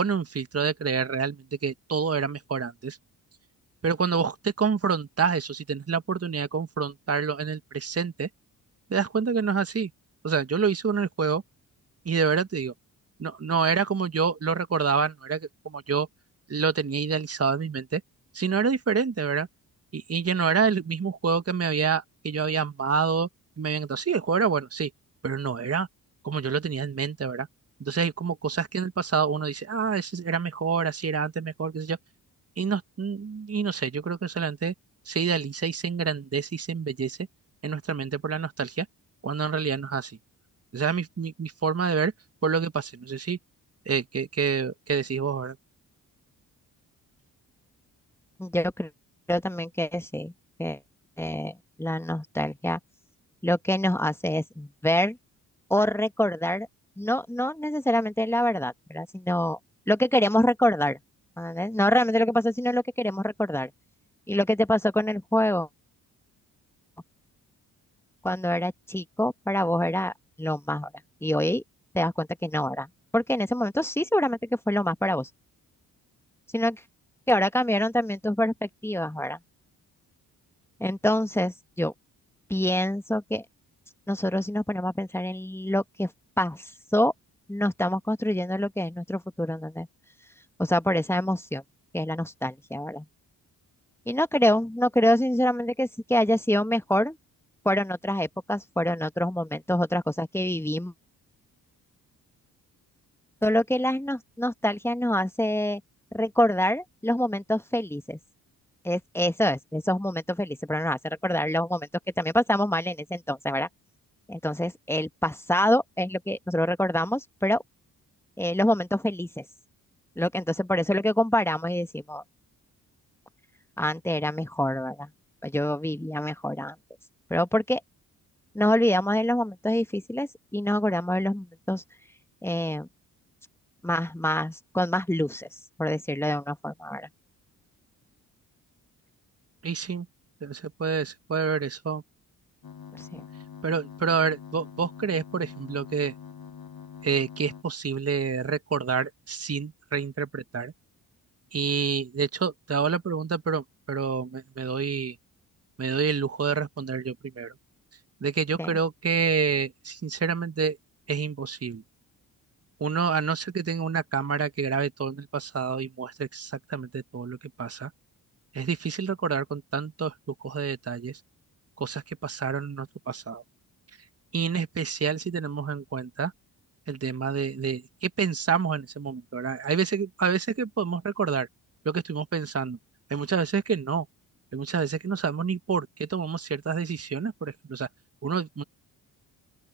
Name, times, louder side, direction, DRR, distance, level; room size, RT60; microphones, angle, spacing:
voice 1, 0.0-3.0 3.8-8.3 8.9-9.9 10.2-11.4 12.0-12.7 13.2-16.1 16.5-18.0 18.3-19.5 19.9-23.3 23.6-24.9 25.2-25.9 26.2-27.5 27.8-32.0 32.6-34.7 35.1-37.2 37.6-38.8 39.2-40.1 40.7-42.1 42.4-43.4 43.8-45.6 139.6-140.1 140.4-142.0 143.6-146.1 147.0-150.7 151.5-155.1 155.8-157.5 158.2-160.8 161.1-161.8 162.8-167.9 168.5-170.1 170.4-171.2 171.8-173.4 174.3-176.3 176.9-181.5 181.8-182.8 183.1-184.0 184.5-187.9 188.2-188.6, right 6 dB, 35° right, 1.7 m, -27 dB
voice 2, 48.4-48.9 49.3-50.3 50.6-50.8 51.2-52.8 53.4-55.2 55.7-56.7 57.0-59.6 59.9-61.0 61.4-63.7 64.3-65.7 68.2-70.1 70.4-70.9 71.2-71.6 71.9-75.3 76.5-76.8 77.3-79.4 80.8-81.9 82.5-83.4 84.1-86.1 86.4-87.1 87.5-89.9 90.6-91.6 91.9-93.0 94.1-97.2 97.6-100.9 103.4-105.8 106.1-108.2 108.8-111.9 112.2-113.7 114.3-117.6 118.4-119.4 120.2-122.2 123.8-125.1 125.4-126.7 127.3-127.8 128.5-131.8 132.4-132.9 133.8-135.5 135.8-137.1 143.0-143.2 158.6-158.7, left 1 dB, 5° left, 1.4 m, -26 dB
sound 1, 142.6-147.6, left 7 dB, 60° left, 7.7 m, -44 dB
open air
supercardioid pair, 50°, 41 cm